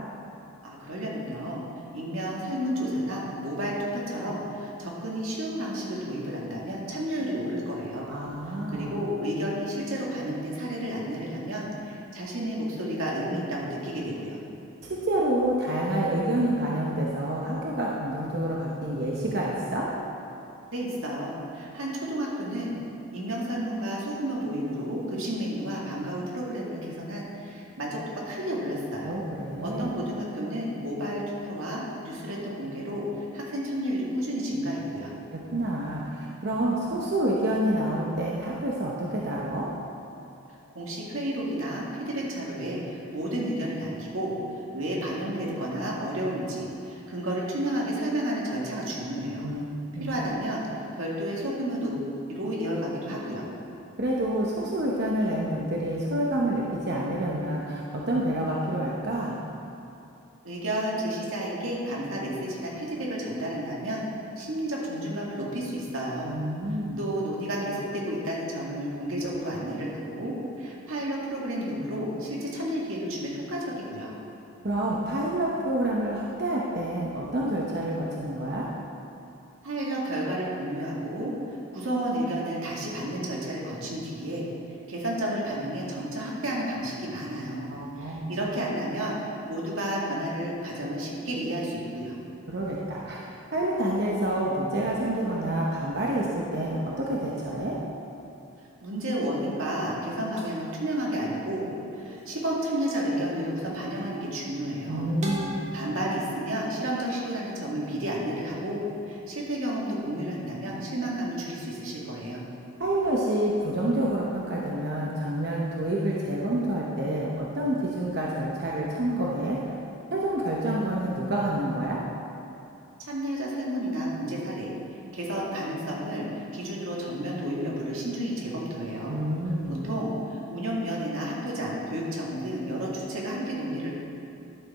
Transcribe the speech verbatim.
아, 그러려면요. 익명 설문조사나 모바일 투표처럼 접근이 쉬운 방식을 도입을 한다면 참여율이 오를 거예요. 아. 그리고 의견이 실제로 반영된 사례를 안내를 하면 자신의 목소리가 의미 있다고 느끼게 되고요. 실제로 다양한 의견이 반영돼서 학교가 긍정적으로 바뀐 예시가 있어? 네, 있어요. 한 초등학교는 익명 설문과 소규모 모임으로 급식 메뉴와 방과후 프로그램을 개선한 만족도가 크게 올랐어요. 어, 어떤 그래. 고등학교는 모바일 투표와 뉴스레터 공개로 학생 참여율이 꾸준히 증가했고요. 그렇구나. 그럼 소수 의견이 나올 땐 학교에서 어떻게 다뤄? 공식 회의록이나 피드백 자료에 모든 의견을 남기고 왜 반영됐거나 어려운지 근거를 투명하게 설명하는 절차가 중요해요. 음. 필요하다면 별도의 소규모 논의로 이어가기도 하고요. 그래도 소수 의견을 낸 분들이 소외감을 느끼지 않으려면 어떤 배려가 필요할까? 의견 제시자에게 감사 메시지나 피드백을 전달한다면 심리적 존중감을 높일 수 있어요. 또 음. 논의가 계속되고 있다는 점을 공개적으로 안내를 하고 파일럿 프로그램 등으로 실제 참여 기회를 주면 효과적이고요. 그럼 파일럿 프로그램을 확대할 땐 어떤 절차를 거치는 거야? 파일럿 결과를 공유하고 구성원 의견을 다시 받는 절차를 거친 뒤에 개선점을 반영해 점차 확대하는 방식이 많아요. 어. 이렇게 한다면 모두가 변화를 과정을 쉽게 이해할 수 있고요. 그러겠다. 파일럿 단계에서 문제가 생기거나 반발이 있을 땐 어떻게 대처해? 문제의 원인과 개선 방향을 투명하게 알고 시범 참여자 의견을 우선 반영하는 게 중요해요. 음. 반발이 있으면 실험적 시도라는 점을 미리 안내를 하고 실패 경험도 공유를 한다면 실망감을 줄일 수 있으실 거예요. 파일럿이 부정적으로 평가되면 전면 도입을 재검토할 때 어떤 기준과 절차를 참고해? 최종 결정권은 누가 갖는 거야? 참여자 설문이나 문제 사례, 개선 가능성을 기준으로 전면 도입 여부를 신중히 재검토해요. 음. 보통 운영위원회나 학교장, 교육청 등 여러 주체가 함께 논의를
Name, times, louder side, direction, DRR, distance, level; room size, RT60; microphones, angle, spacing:
voice 1, 0.6-1.6 1.9-8.1 8.5-14.4 20.7-22.7 23.1-29.1 29.6-35.1 40.8-49.5 50.0-50.7 50.9-52.0 52.3-53.4 60.4-64.0 64.4-66.3 67.0-70.3 70.6-74.1 79.6-84.4 84.9-87.7 88.0-92.2 98.8-101.7 102.0-105.1 105.7-108.8 109.1-112.4 123.0-124.7 125.1-129.1 129.7-133.9, right 1 dB, 85° right, -4 dB, 2.0 m, -31 dB
voice 2, 8.1-8.9 14.8-19.9 29.0-30.0 35.3-39.7 49.4-49.6 49.9-50.2 54.0-59.4 66.2-67.0 74.6-78.7 87.7-88.4 92.5-97.8 104.9-105.6 112.8-119.8 120.1-122.0 129.1-129.9, right 1 dB, 50° right, -4 dB, 0.9 m, -28 dB
sound 1, 100.4-100.7 101.9-103.1 105.2-105.8, equal, 35° right, 1.1 m, -38 dB
11.0 x 6.8 x 4.2 m, 2.8 s
head